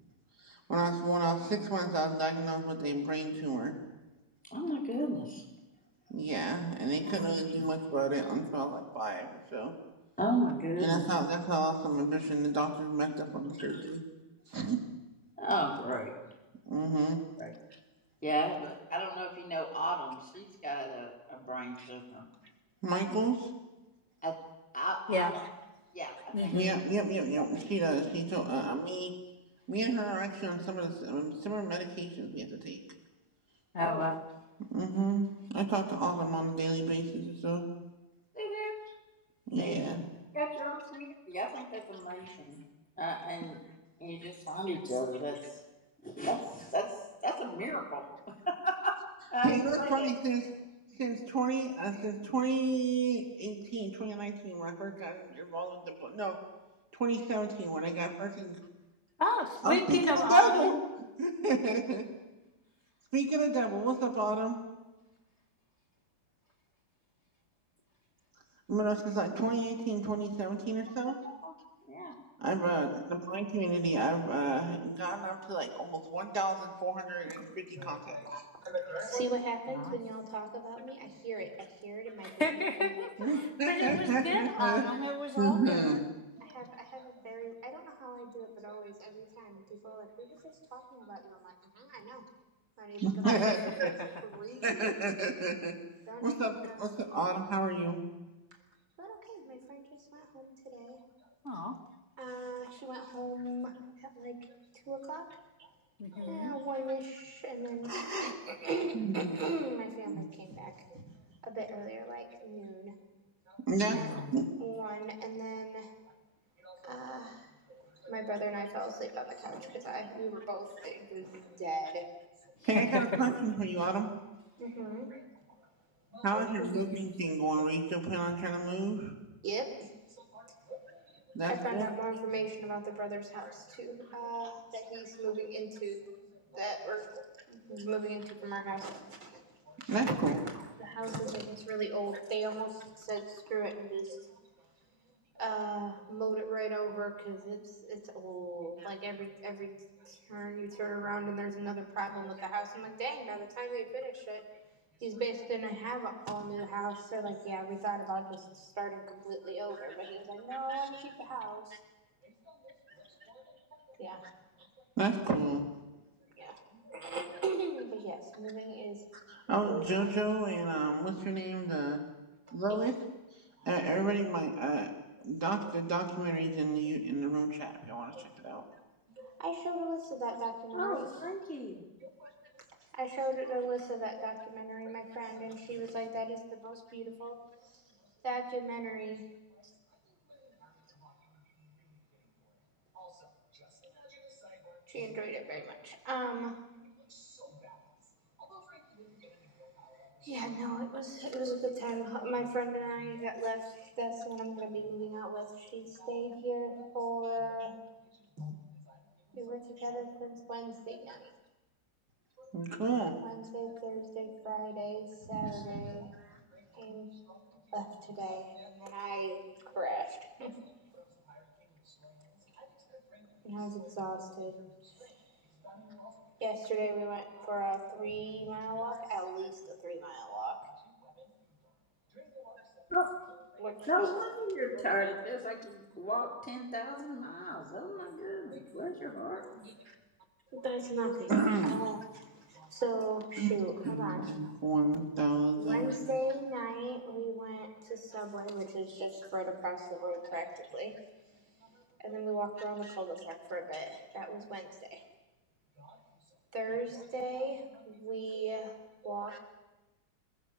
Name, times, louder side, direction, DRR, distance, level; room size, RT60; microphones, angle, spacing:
voice 1, 0.4-3.7 6.1-9.7 10.8-14.0 14.5-14.8 16.7-17.2 21.8-21.9 22.8-23.5 26.5-29.1 29.7-32.8 34.7-37.7 39.5-40.0 42.2-42.4 49.4-50.5 50.9-56.4 57.0-58.6 59.6-60.7 61.2-62.0 63.1-64.6 68.7-71.2 72.4-77.5 77.9-78.0 83.2-84.8 85.4-86.0 93.0-94.0 94.6-95.7 96.2-98.0 107.9-108.4 108.9-109.4 110.1-110.2 110.5-110.6 110.9-111.0 113.7-114.5 122.7-124.1 126.2-129.2 131.3-131.9 139.9-140.4 148.8-148.9 160.7-161.0 165.0-165.7 169.3-172.0 172.5-172.9 173.7-174.9 175.2-178.1 178.4-178.6 212.5-213.2 215.3-215.9 241.3-241.8 243.4-243.6 243.8-246.0 259.3-259.4, right 3 dB, 55° right, 4 dB, 3.8 m, -31 dB
voice 2, 4.5-5.4 6.9-7.3 7.6-7.7 10.2-11.1 13.7-13.8 15.4-16.1 17.4-17.5 18.2-22.2 24.2-24.3 24.7-25.5 25.9-26.5 27.4-27.5 33.8-34.0 38.3-38.7 39.6-39.7 40.3-42.6 43.0-43.6 44.0-45.4 46.0-46.9 47.2-48.0 48.5-48.9 49.3-50.1 71.4-71.5 71.9-72.1 180.7-181.8 232.9-233.1 233.9-239.4 240.9-241.2, right 1 dB, 5° left, 0 dB, 4.7 m, -35 dB
voice 3, 26.3-26.8 33.7-34.2 39.6-39.8 59.2-60.8 79.7-80.0 82.2-86.0 93.2-93.6 93.8-93.9 101.4-101.8 106.0-106.5 113.9-114.3 122.7-123.0, left 2 dB, 35° left, 5 dB, 2.0 m, -32 dB
voice 4, 77.8-78.3 78.6-82.9 83.3-83.5 85.5-85.6 86.4-90.3 90.7-92.2 92.8-93.9 94.2-94.9 96.1-97.3 99.0-99.8 100.1-101.0 102.2-104.5 104.9-105.2 105.6-105.7 106.1-107.9 108.2-110.7 111.4-112.9 113.5-113.6 113.9-114.2 114.6-115.9 116.6-122.0 123.2-123.4 124.6-125.3 125.6-125.7 126.1-126.9 129.4-136.1 136.5-144.3 145.4-149.7 150.0-154.4 155.0-161.8 162.2-164.2 164.6-164.7 166.4-169.1 169.7-170.1 172.5-173.0 173.6-173.9 175.6-175.7 178.5-178.6 179.2-181.1 182.0-182.6 182.9-187.4 187.6-187.8 188.2-189.2 189.6-189.7 190.3-190.7 191.0-191.1 192.9-193.3 193.5-193.7 194.0-197.8 198.4-207.8 208.4-208.5 208.9-209.0 209.3-211.3 212.4-212.5 213.1-216.1 216.5-219.4 219.7-221.4 221.9-222.3 222.5-224.5 224.8-225.2 225.6-230.5 231.0-231.1 232.1-232.6 233.5-234.2 234.7-235.1 238.0-238.1 238.5-238.8 239.4-239.7 240.5-241.3 241.6-244.5 245.6-251.0 251.6-255.0 255.8-256.0 256.5-258.7 259.0-259.4, right 3 dB, 85° right, 6 dB, 4.5 m, -39 dB
29.0 x 22.0 x 6.9 m, 1.0 s
omnidirectional pair, 2.1 m